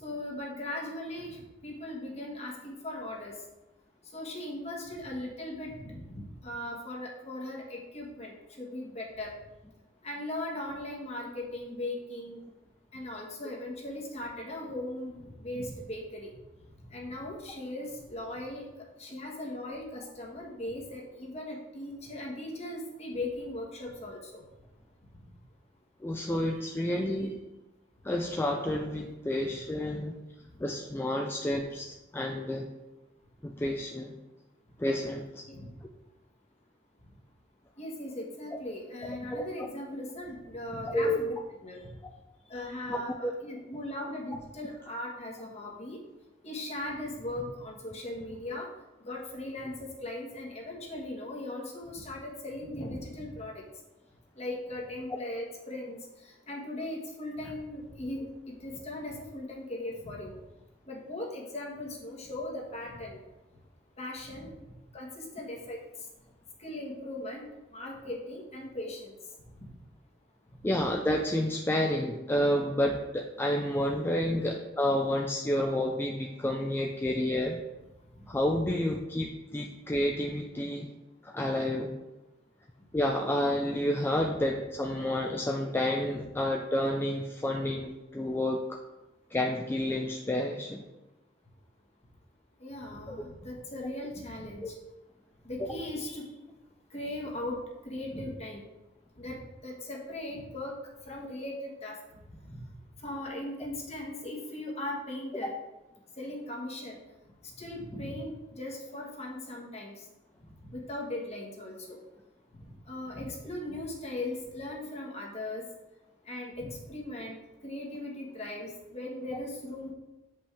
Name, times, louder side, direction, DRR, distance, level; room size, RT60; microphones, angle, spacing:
voice 1, 0.0-3.3 4.1-9.3 10.0-12.4 12.9-16.3 16.9-18.7 19.0-24.4 35.5-35.7 37.8-41.3 41.6-41.8 42.5-46.0 46.4-48.7 49.1-53.6 54.4-60.3 60.9-63.2 64.0-64.5 64.9-65.8 66.6-69.1 69.6-69.7 70.6-70.7 74.2-74.4 92.6-94.7 95.4-96.3 96.9-97.6 97.8-98.6 99.2-100.8 101.0-102.0 102.4-102.6 103.0-105.5 106.2-107.0 107.6-110.0 110.6-112.0 112.6-115.6 116.3-117.4 117.6-119.9, left 1 dB, 35° left, -1 dB, 1.4 m, -38 dB
voice 2, 26.0-27.4 28.0-30.1 30.6-32.7 33.4-34.2 34.8-35.4 39.3-39.7 40.9-41.2 42.9-43.3 70.6-77.6 78.3-80.9 81.2-81.9 82.9-88.8 89.3-90.9 93.1-93.2 94.6-94.7, left 1 dB, 10° left, 1 dB, 0.4 m, -30 dB
7.2 x 5.3 x 3.4 m, 1.0 s
head